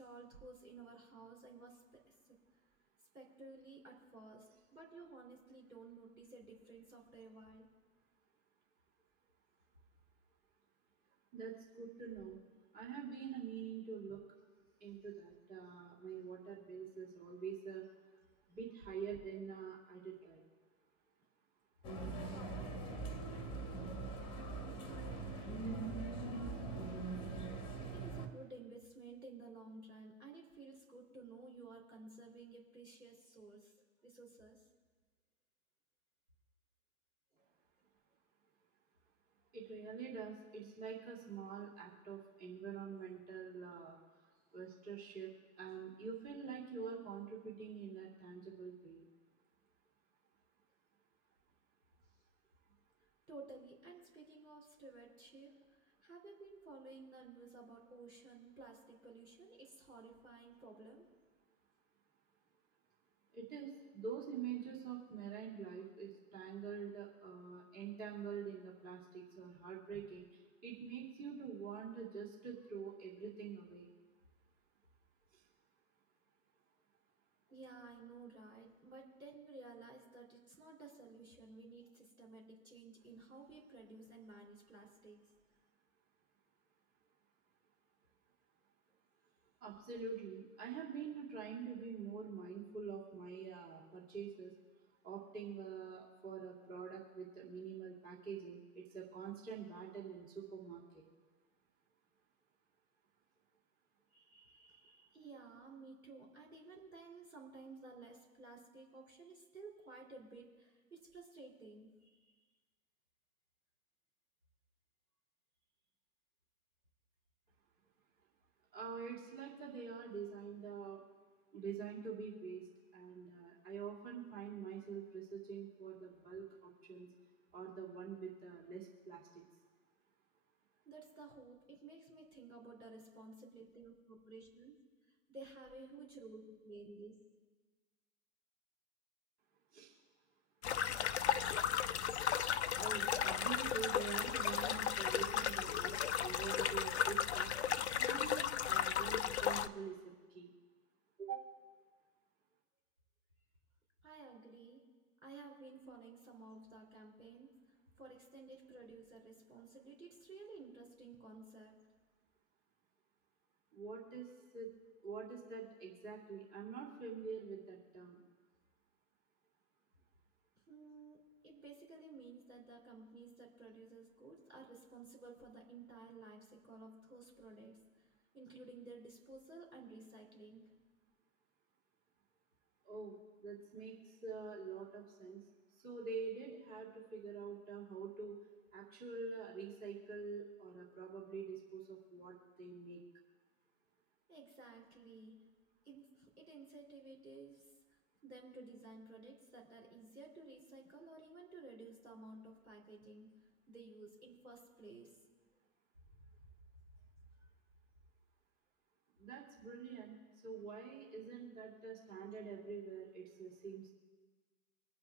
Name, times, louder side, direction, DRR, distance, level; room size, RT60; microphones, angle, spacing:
voice 1, 0.0-1.8 3.1-7.7 14.8-15.0 25.3-25.5 27.9-33.7 34.0-34.6 37.3-37.4 53.3-55.5 55.8-61.1 65.8-65.9 77.5-85.3 104.1-112.4 130.8-134.8 135.3-137.2 154.0-154.8 155.2-161.7 170.7-171.2 171.4-178.1 178.3-180.6 194.3-195.4 195.8-197.6 197.9-203.3 203.7-205.2 207.4-207.5, right 3 dB, 75° right, -1 dB, 3.3 m, -55 dB
voice 2, 11.3-12.4 12.7-14.2 14.8-17.9 18.5-20.4 39.5-45.3 45.6-49.0 63.3-73.9 75.3-75.5 89.6-94.5 95.0-101.0 118.7-121.0 121.5-127.1 127.5-129.4 139.7-139.9 142.8-150.5 151.2-151.5 163.7-164.7 165.0-168.2 182.8-188.4 188.7-193.0 209.2-210.2 210.4-213.9, right 6 dB, 20° right, -5 dB, 2.4 m, -46 dB
sound 1, 21.8-28.3, right 3 dB, 10° left, 1.3 m, -42 dB
sound 2, 140.6-149.7, left 9 dB, 50° left, 0.5 m, -35 dB
25.5 x 9.5 x 2.4 m, 1.4 s
figure-of-eight pair, 115°, 43 cm